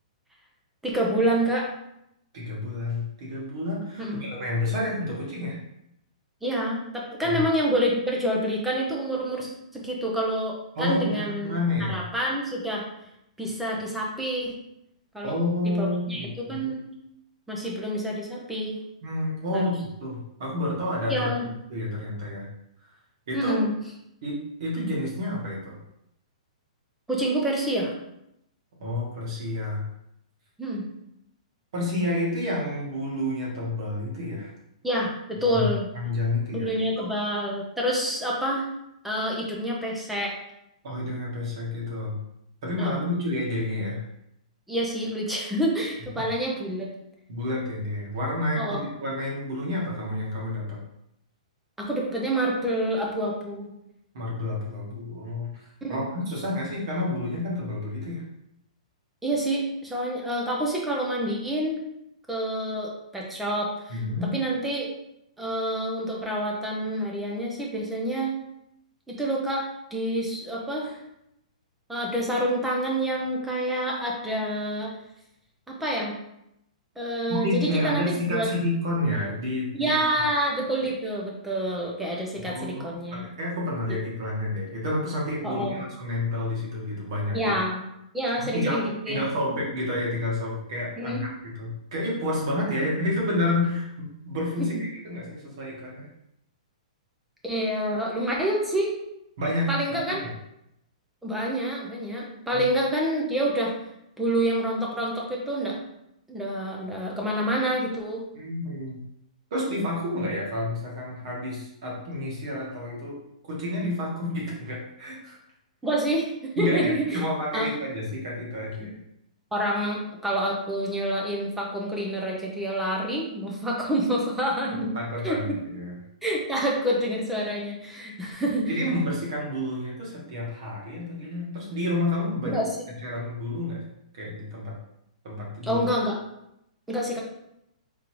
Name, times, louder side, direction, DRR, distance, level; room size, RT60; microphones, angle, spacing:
voice 1, 0.8-1.7 4.0-4.3 6.4-11.6 11.9-12.9 13.4-14.5 15.1-15.3 15.8-16.8 17.5-18.8 19.5-19.6 21.1-21.5 23.3-23.7 27.1-27.9 30.6-30.8 34.8-35.9 36.5-38.7 39.0-40.3 42.8-43.0 44.7-46.9 48.6-48.8 51.8-53.7 55.8-56.0 59.2-61.8 62.3-64.0 64.3-64.9 65.4-68.3 69.1-71.0 71.9-74.9 75.7-76.2 77.0-78.5 79.7-83.2 85.4-85.8 87.3-87.8 88.1-89.2 91.0-91.2 92.7-92.9 94.6-94.7 97.4-98.9 99.7-100.2 101.2-103.7 104.2-105.8 106.3-108.3 115.8-117.2 117.5-117.7 119.5-125.0 125.2-125.6 126.2-128.7 132.5-132.7 135.7-136.2 136.9-137.2, right 1 dB, 5° right, -2 dB, 0.5 m, -27 dB
voice 2, 2.3-5.6 7.2-7.4 10.7-12.0 15.2-16.7 19.0-19.7 20.0-22.5 23.3-23.5 24.2-25.8 28.8-29.8 31.7-34.5 35.5-37.0 40.8-42.2 42.6-44.0 46.1-46.3 47.3-50.8 54.1-58.2 63.9-64.3 77.3-79.9 82.5-87.5 88.4-96.1 99.4-100.3 102.5-102.6 108.3-109.0 109.5-113.2 113.5-115.4 116.6-118.9 124.9-126.0 128.7-132.6 133.0-133.9 134.1-134.8 135.2-135.9, left 1 dB, 40° right, -3 dB, 1.3 m, -29 dB
3.8 x 3.4 x 3.0 m, 0.80 s
hypercardioid pair, 180°, 4 cm